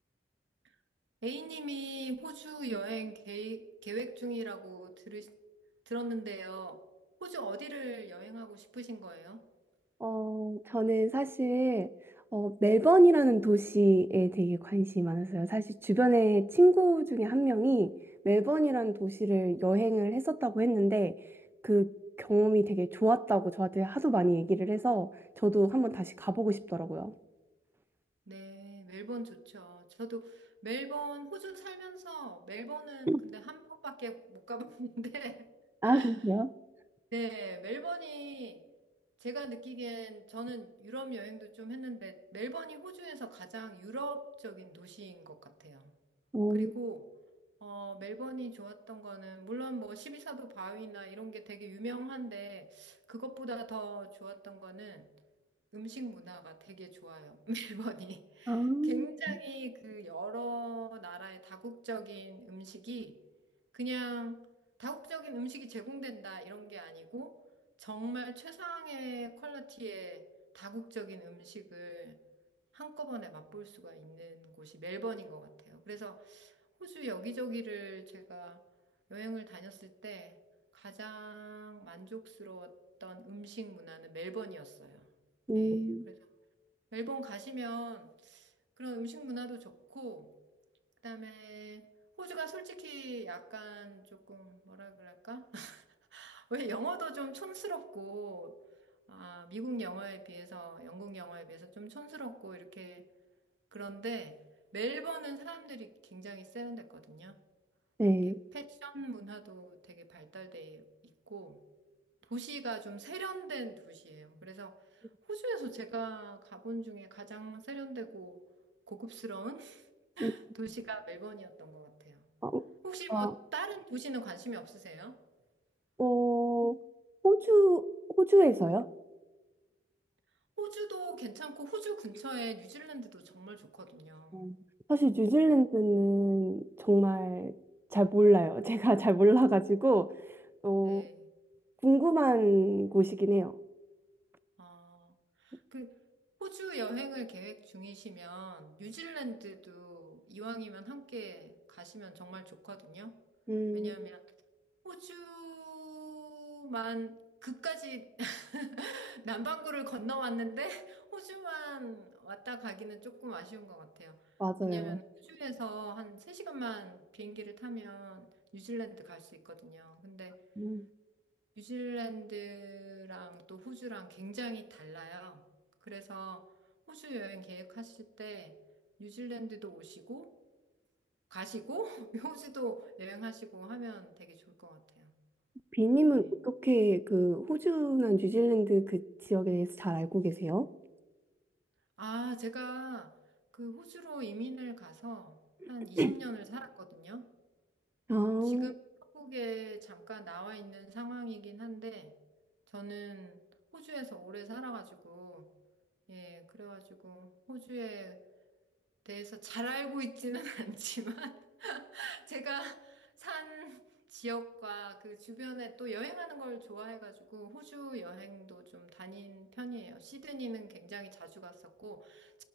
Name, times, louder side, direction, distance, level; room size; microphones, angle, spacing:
voice 1, 1.2-5.3 5.9-6.8 7.2-9.4 28.3-35.5 35.8-36.2 37.1-38.6 39.2-45.9 46.5-47.0 47.6-55.1 55.7-63.2 63.7-64.4 64.8-67.4 67.8-70.3 70.5-72.2 72.7-78.6 79.1-80.4 80.7-82.7 83.0-85.1 85.5-86.1 86.9-88.5 88.8-90.3 91.0-91.8 92.2-95.8 96.1-98.6 99.1-103.1 103.7-104.4 104.7-107.4 108.2-110.8 111.3-111.6 112.3-118.4 118.9-119.8 120.2-122.3 122.8-125.2 130.6-134.5 140.8-141.3 144.6-145.1 145.4-145.9 146.4-153.2 153.7-154.2 154.8-164.2 164.6-168.3 168.5-170.4 171.6-175.4 175.9-176.5 176.9-178.6 179.0-180.3 181.3-185.1 186.0-186.3 192.0-193.1 193.5-195.4 195.7-197.3 198.4-198.7 199.1-202.1 202.7-203.4 203.7-205.5 206.1-208.2 209.0-213.8 214.1-222.4, right 3 dB, 85° right, 1.1 m, -42 dB
voice 2, 10.0-11.9 12.3-17.9 18.2-21.1 21.6-21.9 22.2-25.1 25.4-27.1 33.1-33.2 35.8-36.5 46.3-46.7 58.5-59.0 85.5-86.1 108.0-108.4 120.2-120.3 122.4-122.6 123.1-123.3 126.0-126.8 127.2-127.8 128.2-128.9 134.3-134.6 134.9-137.5 137.9-140.1 140.6-141.0 141.8-143.5 153.5-154.1 164.4-165.0 170.6-170.8 185.7-189.0 189.3-190.7 196.0-196.1 198.1-198.7, right 1 dB, 15° right, 0.3 m, -27 dB
24.0 x 11.5 x 3.1 m
head